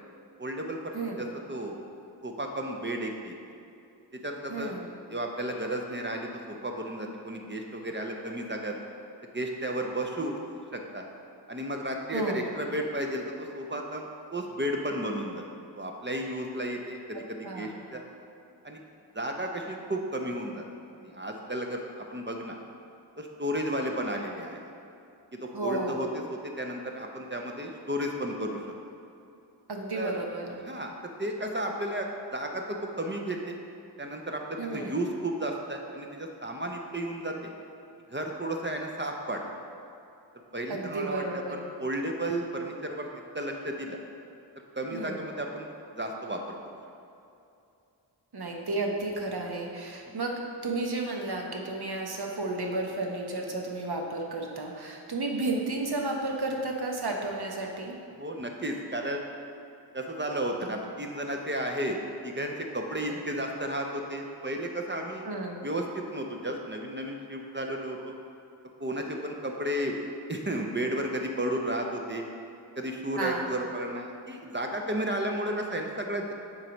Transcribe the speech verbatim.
Foldable पण नाही. हं, जसं तो सोफा कम बेड एक आहे. त्याच्यात कसं हं. जेव्हा आपल्याला गरज नाही राहिली तो सोफा भरून जाते. कोणी गेस्ट वगैरे आलं कमी जागात, तर गेस्ट त्यावर बसू शकतात. आणि मग रात्री हो. अगर एक्स्ट्रा बेड पाहिजे तर तो सोफा कम तोच बेड पण बनून जातो. तो आपल्याही यूजला येते, कधी-कधी अच्छा. गेस्टच्या. आणि जागा कशी खूप कमी होऊन जाते. आणि आजकाल अगर आपण बघ ना, तर स्टोरेजवाले पण आलेले आहेत, की तो हो. फोल्ड तर होतेच होते. त्यानंतर आपण त्यामध्ये स्टोरेज पण करू शकतो. अगदी तर बरोबर. हां, तर ते कसं आपल्याला जागा तर तो कमी घेते. त्यानंतर आपलं त्याचा हं. यूज खूप जास्त आहे आणि त्याच्यात सामान इतकं येऊन जाते, की घर थोडंसं आहे ना साफ वाटतं. तर पहिली तर अगदी मला वाटतं बरोबर. आपण फोल्डेबल फर्निचरवर तितकं लक्ष दिलं, तर कमी हं. जागेमध्ये आपण जास्त वापर करू शकतो. नाही, ते अगदी खरं आहे. मग तुम्ही जे म्हणला, की तुम्ही असं फोल्डेबल फर्निचरचा तुम्ही वापर करता. तुम्ही भिंतींचा वापर करता का साठवण्यासाठी? हो, नक्कीच. कारण कसं झालं होतं ना, तीन जणाचे आहे, तिघांचे कपडे इतके जास्त राहत होते. पहिले कसं आम्ही हं. व्यवस्थित नव्हतो. जस्ट नवीन-नवीन शिफ्ट झालेलो होतो. तर कोणाचे पण कपडे बेडवर कधी पडून राहत होते. कधी शू रॅकवर हां. पडणं. ती जागा कमी राहिल्यामुळे कसं आहे ना, सगळ्यात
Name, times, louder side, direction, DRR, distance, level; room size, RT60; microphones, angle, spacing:
voice 1, 0.4-1.8 2.2-3.3 4.1-4.7 5.1-8.7 9.3-10.4 10.7-11.0 11.5-15.4 15.7-18.0 18.6-18.8 19.1-20.6 21.0-22.6 23.2-24.6 25.3-28.6 29.9-30.1 30.7-33.6 34.0-37.5 38.1-39.4 40.5-41.2 41.5-44.0 44.8-45.7 45.9-46.6 50.1-50.2 58.2-59.2 59.9-62.0 62.2-65.3 65.6-68.1 68.8-69.9 70.3-72.2 72.8-76.3, right 1 dB, 25° right, 1 dB, 0.6 m, -33 dB
voice 2, 0.9-1.3 4.5-4.9 12.1-12.4 17.4-17.8 25.5-26.0 29.7-30.6 34.6-34.9 40.7-41.6 44.9-45.2 48.3-58.0 60.7-60.8 63.1-63.2 65.2-65.7 73.2-73.4, right 2 dB, 60° right, 0 dB, 0.9 m, -32 dB
7.3 x 3.3 x 5.2 m, 2.6 s
wide cardioid pair, 45°, 44 cm